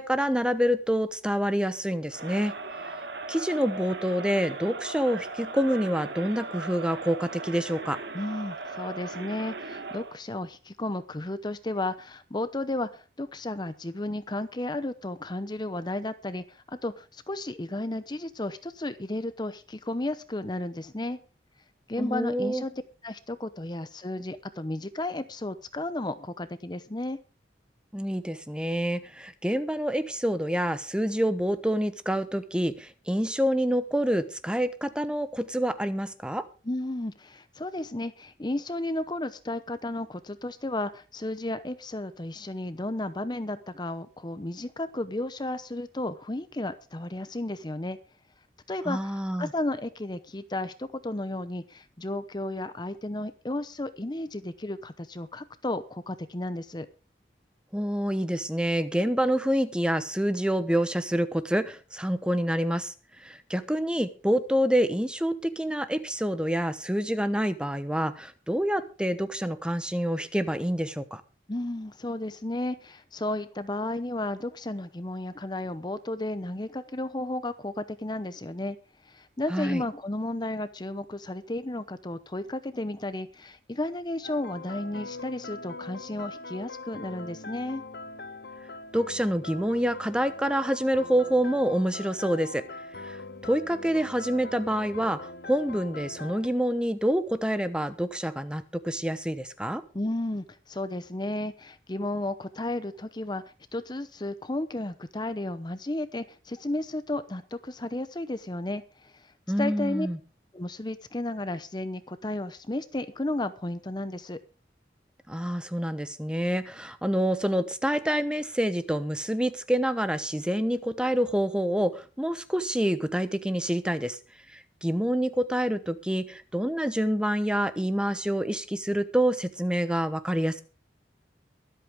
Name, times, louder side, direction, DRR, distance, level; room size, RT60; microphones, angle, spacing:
voice 1, 0.0-2.8 3.3-8.0 22.0-22.6 27.9-36.5 48.8-49.5 57.7-71.2 79.5-79.8 88.9-99.8 109.5-110.2 115.3-124.2 124.5-130.6, equal, 5° right, 12 dB, 1.0 m, -27 dB
Crowd, 2.1-10.2, right 3 dB, 70° right, 1.7 m, -38 dB
voice 2, 8.1-21.2 21.9-27.2 36.7-48.0 48.7-56.9 71.5-78.8 79.0-87.8 99.9-103.4 103.7-110.1 110.5-114.4, left 1 dB, 25° left, 12 dB, 0.8 m, -33 dB
sound 1, 84.2-96.5, left 3 dB, 60° left, 1.3 m, -42 dB
23.5 x 8.4 x 3.5 m, 0.35 s
head